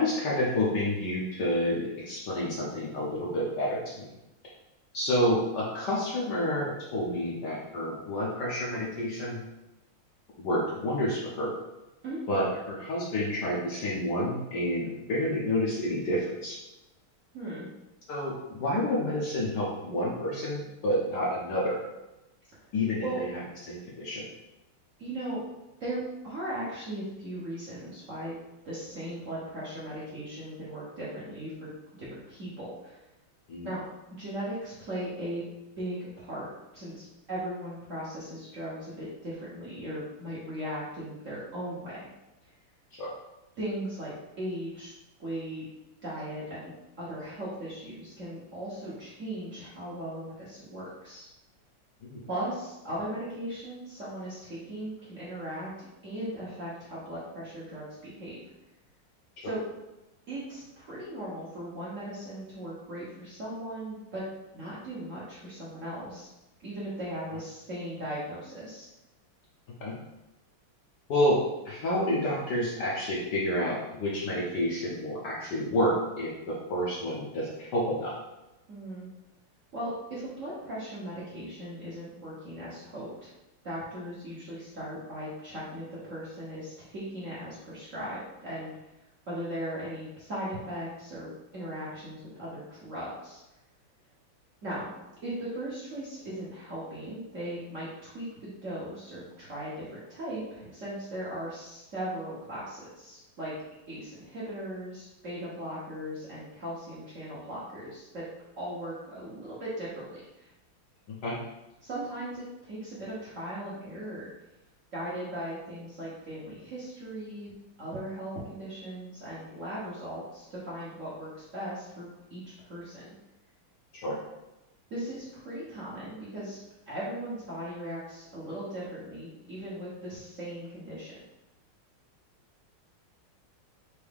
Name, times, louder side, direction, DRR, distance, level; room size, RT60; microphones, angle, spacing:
voice 1, 0.0-4.1 4.9-9.4 10.4-11.5 12.3-16.6 18.1-21.8 22.7-23.4 23.7-24.3 33.5-33.7 43.0-43.1 52.0-52.3 69.8-70.0 71.1-78.1 111.1-111.4 124.0-124.2, left 1 dB, 65° left, -4 dB, 1.2 m, -29 dB
voice 2, 17.3-17.7 22.6-22.7 23.0-23.2 25.0-25.4 25.8-28.4 28.6-33.0 33.6-33.8 34.1-35.4 35.8-42.0 42.4-42.5 43.6-44.9 45.2-45.6 46.0-51.3 52.3-55.7 56.0-58.4 59.4-59.6 60.3-64.2 64.5-66.3 66.6-68.9 78.7-79.1 79.7-83.3 83.6-88.8 89.3-93.4 94.6-94.9 95.2-103.5 103.9-108.2 108.6-110.5 111.8-114.3 114.9-117.5 117.8-123.0 124.9-126.6 126.9-131.1, right 1 dB, 45° right, -8 dB, 1.1 m, -38 dB
4.7 x 2.7 x 3.5 m, 0.95 s
omnidirectional pair, 2.4 m